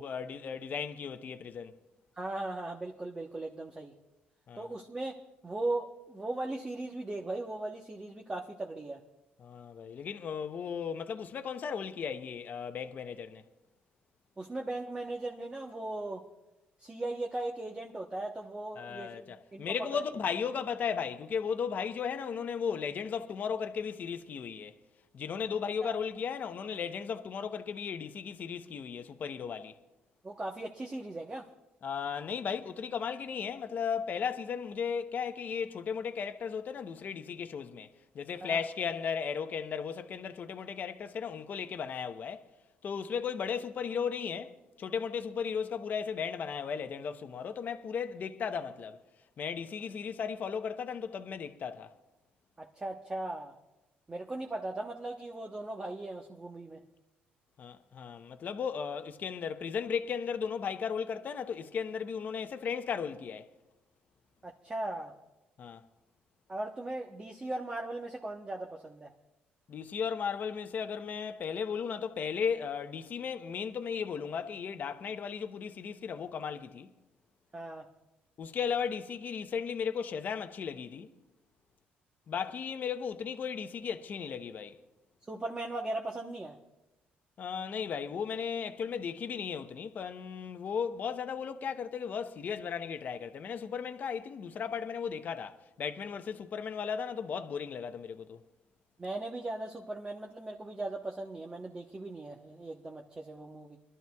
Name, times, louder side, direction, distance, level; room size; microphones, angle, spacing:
voice 1, 0.0-1.7 4.5-4.7 9.4-13.4 18.8-24.7 25.1-29.7 31.8-37.9 38.1-42.4 42.8-44.5 44.8-49.0 49.4-51.9 57.6-63.5 65.6-65.8 69.7-76.9 78.4-81.1 82.3-84.8 87.4-98.4, left 6 dB, 50° left, 0.8 m, -36 dB
voice 2, 2.2-3.9 4.5-9.0 14.4-16.2 16.8-20.0 25.8-25.9 30.2-31.4 38.4-38.6 52.6-53.5 54.1-56.8 64.4-65.1 66.5-69.1 77.5-77.9 85.3-86.6 99.0-103.8, right 2 dB, 20° right, 1.0 m, -38 dB
25.5 x 12.5 x 2.3 m
cardioid pair, 105°, 4 cm